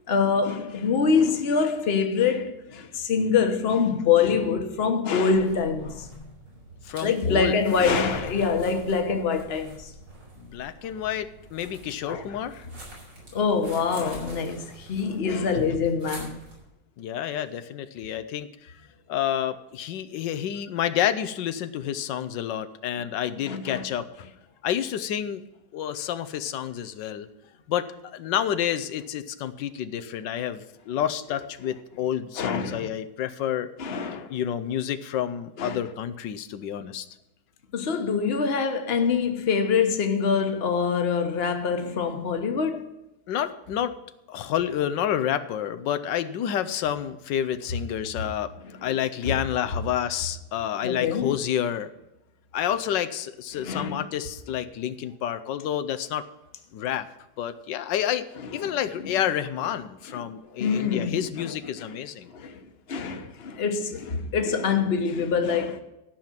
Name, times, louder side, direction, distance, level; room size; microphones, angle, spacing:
voice 1, 0.1-6.3 7.0-9.9 12.1-12.2 13.3-16.5 23.5-23.8 32.4-32.9 33.8-34.3 35.6-35.8 37.7-42.9 48.9-49.3 50.8-51.4 53.5-54.1 58.4-58.7 59.0-59.1 60.1-60.3 60.6-61.5 62.3-65.8, left 5 dB, 40° left, 1.2 m, -25 dB
sound 1, 5.2-16.6, right 1 dB, 85° right, 5.3 m, -46 dB
voice 2, 6.8-7.5 10.4-12.7 17.0-18.5 19.1-24.3 24.6-25.4 25.7-27.3 27.7-33.7 34.3-37.1 43.3-43.9 44.3-48.5 48.8-51.9 52.5-56.2 56.7-57.1 57.4-58.3 58.5-62.3, left 10 dB, 90° left, 1.4 m, -29 dB
13.0 x 5.8 x 7.4 m
omnidirectional pair, 1.9 m